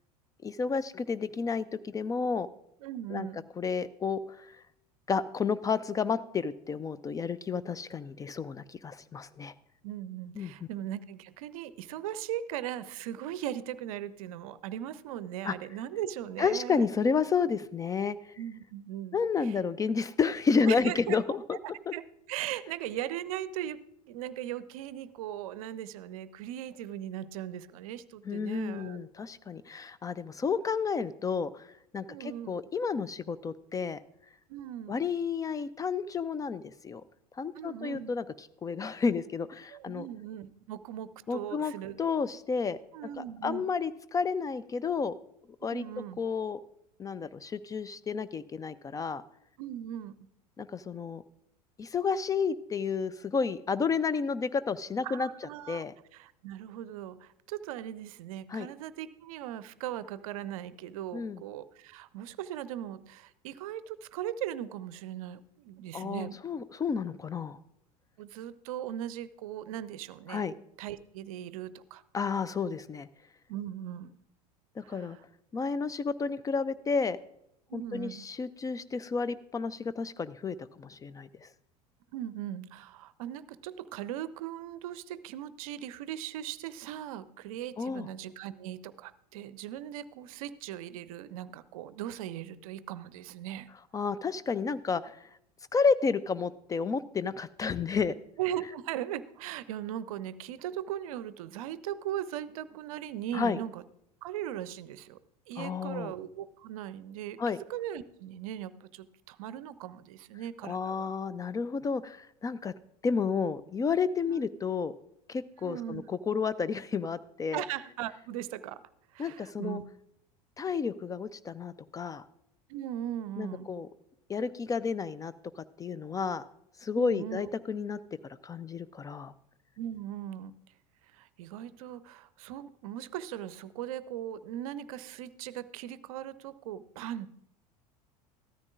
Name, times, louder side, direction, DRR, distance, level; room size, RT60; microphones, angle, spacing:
voice 1, 0.4-2.5 3.1-3.3 3.6-4.6 5.1-9.5 10.4-10.5 15.4-15.5 16.4-18.4 19.1-21.4 21.9-22.0 28.3-34.0 34.9-37.0 37.4-40.1 41.3-41.7 42.0-42.8 43.2-45.1 45.6-45.8 46.2-46.6 47.0-49.2 50.6-51.2 51.8-55.3 55.7-55.9 58.5-58.7 61.1-61.4 65.9-67.6 70.3-70.5 72.1-73.1 74.8-75.2 75.5-77.2 77.7-81.5 87.8-88.1 93.9-95.3 95.7-98.1 103.3-103.6 105.6-106.1 107.4-107.6 110.6-112.7 113.0-114.9 115.3-117.6 119.2-119.8 120.6-122.2 123.4-123.9 124.3-126.4 126.8-128.0 128.4-129.3, left 5 dB, 15° left, 15 dB, 0.3 m, -31 dB
voice 2, 2.8-3.4 9.8-16.9 18.4-19.1 19.4-19.6 20.7-21.2 21.9-23.8 24.1-29.1 32.1-32.5 34.5-35.0 37.6-38.1 39.7-41.9 42.9-43.7 45.7-46.2 49.6-50.2 55.0-55.8 56.1-66.4 68.2-70.5 70.8-72.0 73.5-74.1 74.8-75.2 77.7-78.2 82.1-93.7 98.4-103.8 104.2-105.2 105.5-107.4 107.7-111.2 114.3-114.4 115.6-116.0 117.5-118.8 119.1-119.8 122.7-123.7 126.9-127.5 129.8-130.5 131.1-137.4, right 11 dB, 60° right, 17 dB, 0.6 m, -39 dB
14.5 x 13.0 x 2.4 m, 0.76 s
figure-of-eight pair, 75°, 20 cm